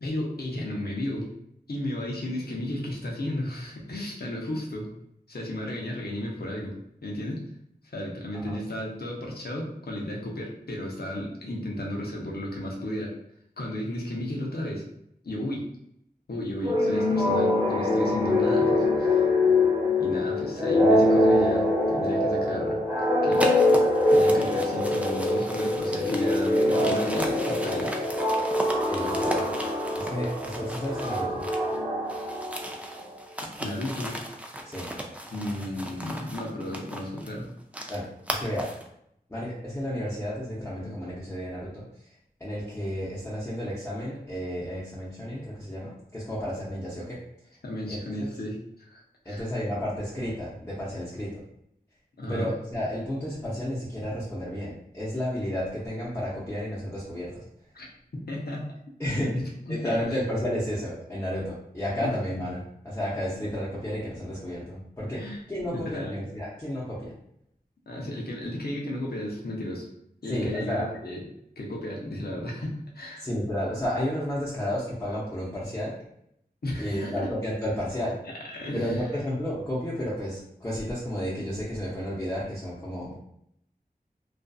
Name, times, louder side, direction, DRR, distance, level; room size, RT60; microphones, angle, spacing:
voice 1, 0.0-1.3 1.7-4.9 5.3-6.8 7.0-7.4 7.9-13.1 13.6-14.8 15.2-15.6 16.3-19.2 20.0-22.8 23.2-23.4 24.1-27.9 33.0-33.1 33.6-34.2 35.3-37.5 47.6-49.5 52.2-52.5 57.7-57.9 58.3-58.7 59.2-60.0 62.0-62.1 65.1-65.4 65.7-66.1 67.9-69.9 70.2-71.2 71.6-73.2 76.6-77.3 78.2-79.0, left 1 dB, 75° left, -2 dB, 0.7 m, -34 dB
sound 1, 16.6-33.0, left 1 dB, 25° right, 1.1 m, -24 dB
sound 2, 23.3-31.8 32.1-38.9, equal, 10° right, 0.4 m, -37 dB
voice 2, 28.9-29.5 30.0-31.4 34.6-34.9 37.9-38.7 39.3-41.8 42.4-47.2 47.9-48.3 49.2-51.4 52.3-57.4 59.0-59.3 59.7-67.1 70.3-70.9 73.2-75.9 76.8-78.2 78.7-83.1, equal, 15° left, -8 dB, 0.7 m, -32 dB
2.6 x 2.4 x 2.3 m, 0.73 s
wide cardioid pair, 55°, 16 cm